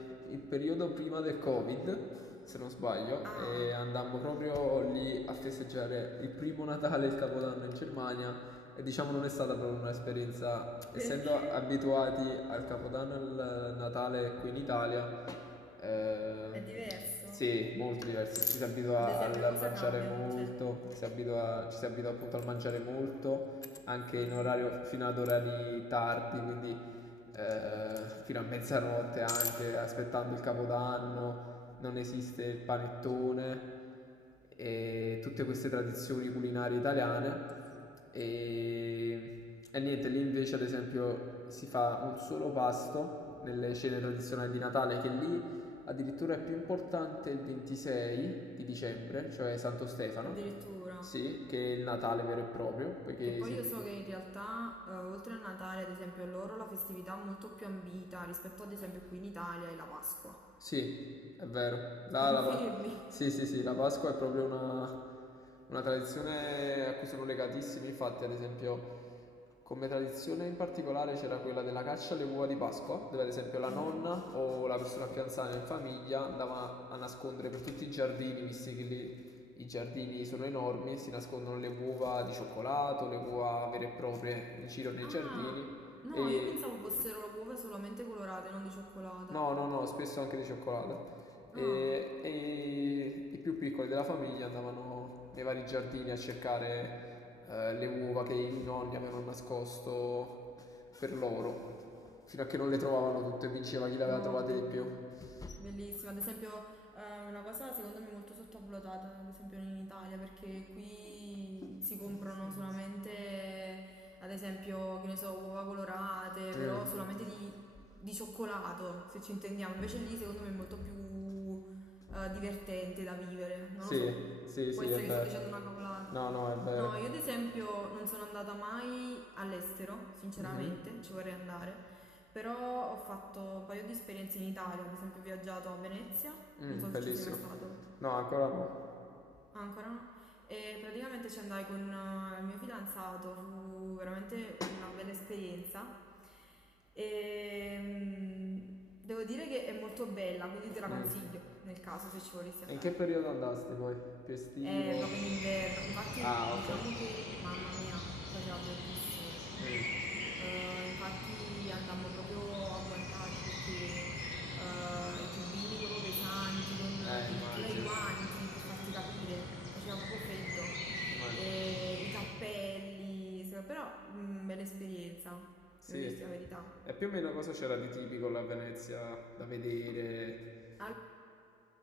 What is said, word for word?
il periodo prima del Covid, se non sbaglio, ah. e andammo proprio lì a festeggiare il primo Natale e il Capodanno in Germania. E diciamo non è stata proprio un'esperienza, essendo abituati al Capodanno e al Natale qui in Italia. Eh, è diverso? Sì, molto diverso. Ci si abitua a mangiare molto, si abitua, ci si abitua appunto a mangiare molto, anche in orario fino ad orari tardi, quindi eh, fino a mezzanotte anche, aspettando il Capodanno, non esiste il panettone e tutte queste tradizioni culinarie italiane. E, e niente, lì invece ad esempio si fa un solo pasto nelle cene tradizionali di Natale, che lì addirittura è più importante il ventisei di dicembre, cioè Santo Stefano. Addirittura? Sì, che è il Natale vero e proprio. Perché e poi si... io so che in realtà eh, oltre al Natale, ad esempio, loro la festività è molto più ambita rispetto ad esempio qui in Italia è la Pasqua. Sì, è vero. La, la, sì, sì, sì, la Pasqua è proprio una... una tradizione a cui sono legatissimi. Infatti ad esempio come tradizione in particolare c'era quella della caccia alle uova di Pasqua, dove ad esempio la nonna o la persona più anziana in famiglia andava a nascondere per tutti i giardini, visto che lì i giardini sono enormi, si nascondono le uova di cioccolato, le uova vere e proprie in giro nei ah, giardini. No, e... io pensavo fossero uova solamente colorate, non di cioccolato. No, no, no, spesso anche di cioccolato. Ah. E, e i più piccoli della famiglia andavano nei vari giardini a cercare eh, le uova che i nonni avevano nascosto per loro, fino a che non le trovavano tutte, vinceva chi le aveva no. trovate di più. Bellissimo, ad esempio eh, una cosa secondo me molto sottovalutata ad esempio in Italia, perché qui si comprano solamente ad esempio che ne so uova colorate, mm. però solamente di, di cioccolato, se ci intendiamo, invece lì secondo me è molto più Uh, divertente da vivere, non sì, lo so. Sì, può sì, essere che sto dicendo una cavolata. No, no, è vero. No, io ad esempio non sono andata mai all'estero, sinceramente, mm-hmm. ci vorrei andare, però ho fatto un paio di esperienze in Italia, ad esempio ho viaggiato a Venezia, mm, non so bellissimo. Se ci sei mai stato. No, ancora no. Ah, ancora no? E praticamente ci andai con uh, il mio fidanzato, fu veramente una bella esperienza e... Um, devo dire che è molto bella, quindi te la consiglio mm. nel caso se ci volessi andare. In che periodo andaste poi? Più estivo? Eh, proprio in inverno, infatti ah, diciamo okay. che mamma mia faceva bellissimo. Mm. Uh, infatti andammo proprio agguantati perché uh, i giubbini proprio pesanti, con eh, i guanti per farti capire, faceva proprio freddo. E i cappelli, però mh, bella esperienza. Sì, la verità. E più o meno cosa c'era di tipico a Venezia da vedere? Al...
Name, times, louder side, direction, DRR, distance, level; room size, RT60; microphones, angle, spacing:
voice 1, 0.2-15.5 15.8-16.8 17.4-23.4 23.9-26.8 27.3-31.4 31.8-33.6 34.6-37.4 38.1-39.3 39.7-41.2 41.5-45.5 45.9-50.4 51.0-53.6 60.6-60.9 61.4-62.6 63.2-65.0 65.7-68.8 69.7-79.1 79.6-85.6 86.1-86.5 89.3-91.0 91.5-96.9 97.4-101.8 102.3-104.9 105.2-105.7 111.1-111.2 111.6-111.7 112.0-112.2 112.4-112.6 116.5-116.8 122.1-122.2 123.9-124.1 124.5-125.3 126.1-126.9 130.4-130.7 136.6-137.7 138.0-138.9 144.6-144.7 150.9-151.1 152.0-152.1 152.7-155.1 156.2-156.8 159.6-159.9 167.0-167.9 171.1-171.4 175.8-176.1 176.9-180.4, left 3 dB, 20° left, 5 dB, 0.9 m, -36 dB
voice 2, 3.2-3.8 11.0-11.6 16.5-17.4 19.0-20.6 24.1-24.5 50.2-51.2 53.2-60.5 62.2-63.1 73.7-74.1 85.0-85.6 86.0-89.5 91.5-91.9 104.1-104.9 105.6-117.7 118.0-124.2 124.8-126.3 126.7-137.9 139.5-148.8 149.0-153.0 154.6-159.5 160.4-175.5 175.9-176.8 180.8-180.9, equal, 5° right, 2 dB, 0.5 m, -43 dB
Mountain Meadow Switzerland Birds Insects distant cowbells, 154.9-172.2, left 2 dB, 80° left, 2.6 m, -42 dB
15.5 x 6.4 x 4.3 m, 2.5 s
cardioid pair, 110°, 17 cm